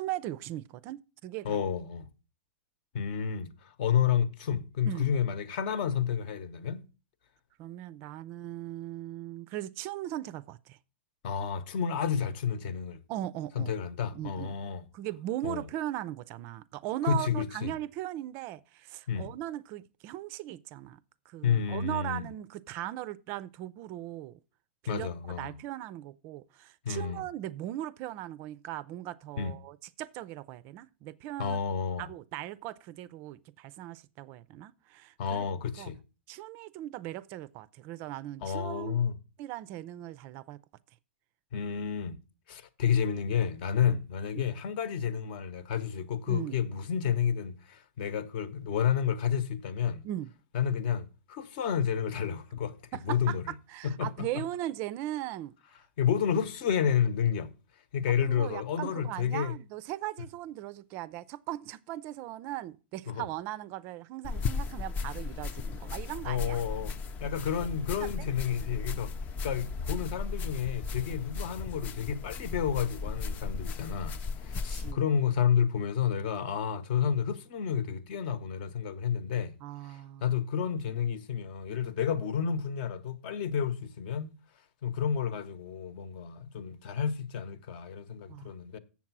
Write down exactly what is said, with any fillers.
춤에도 욕심이 있거든. 두 개 다. 어, 어. 음, 언어랑 춤. 그럼 그 음. 중에 만약에 하나만 선택을 해야 된다면? 그러면 나는 그래도 춤 선택할 것 같아. 아, 춤을 아주 잘 추는 재능을 어, 어, 어. 선택을 한다? 음, 음. 어, 그게 몸으로 어. 표현하는 거잖아. 그러니까 그렇지, 언어도 그렇지. 당연히 표현인데 음, 언어는 그 형식이 있잖아. 그 음, 음, 언어라는 그 단어를 란 도구로 맞아, 빌려서 날 어. 표현하는 거고 음, 춤은 내 몸으로 표현하는 거니까 뭔가 더 음, 직접적이라고 해야 되나? 내 표현 어, 바로 날 것 그대로 이렇게 발산할 수 있다고 해야 되나? 어, 그래서 그렇지. 춤이 좀 더 매력적일 것 같아. 그래서 나는 어, 춤이란 재능을 달라고 할 것 같아. 음, 되게 재밌는 게 나는 만약에 한 가지 재능만을 내가 가질 수 있고 그게 음, 무슨 재능이든 내가 그걸 원하는 걸 가질 수 있다면 음. 나는 그냥 흡수하는 재능을 달라고 할 것 같아. 모든 거를. 아, 배우는 재능. 모든 걸 흡수해내는 능력. 그러니까 아, 예를 그거 들어서 약간 그거 언어를 아니야? 되게, 너 세 가지 소원 들어줄게. 야, 내가 첫 번, 첫 번째 소원은 내가 어, 원하는 거를 항상 생각하면 바로 이루어지는 거. 막 이런 거 아니야? 어, 약간 그런, 그런 비슷한데? 재능이지. 그래서, 그러니까 보는 사람들 중에 되게 누구 하는 거를 되게 빨리 배워가지고 하는 사람들 있잖아. 그치. 그런 거 사람들 보면서 내가, 아, 저 사람들 흡수 능력이 되게 뛰어나구나 이런 생각을 했는데, 아, 나도 그런 재능이 있으면, 예를 들어 내가 모르는 분야라도 빨리 배울 수 있으면, 좀 그런 걸 가지고 뭔가 좀 잘할 수 있지 않을까 이런 생각이 아. 들었는데,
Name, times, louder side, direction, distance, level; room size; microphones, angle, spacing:
voice 1, 0.0-1.6 4.9-5.2 7.6-10.8 13.1-13.7 14.1-14.6 14.9-21.0 21.3-24.4 24.8-25.1 25.4-31.7 32.0-35.5 35.8-35.9 36.3-39.0 39.4-40.6 43.9-44.0 44.3-44.5 46.3-46.6 50.0-50.3 52.9-55.5 58.3-66.6 67.6-67.7 68.0-68.3 74.5-75.3 79.6-80.4 88.3-88.5, right 14 dB, 35° right, 0.4 m, -39 dB
voice 2, 1.4-2.1 2.9-6.8 11.2-13.0 13.5-14.8 15.4-15.6 17.0-17.7 19.1-19.3 21.4-22.3 24.9-25.6 26.8-27.2 29.4-29.5 31.4-32.1 35.2-36.0 38.4-39.1 41.5-42.2 42.5-50.0 50.5-52.8 53.0-53.4 53.8-54.4 56.0-57.5 57.9-59.5 63.1-63.3 66.3-66.9 67.2-69.1 69.4-74.2 74.4-79.5 79.9-84.3 84.8-88.8, left 7 dB, 50° left, 0.9 m, -30 dB
sound 1, 64.2-74.9, left 4 dB, 25° left, 0.5 m, -36 dB
7.3 x 7.2 x 6.0 m
hypercardioid pair, 145°, 6 cm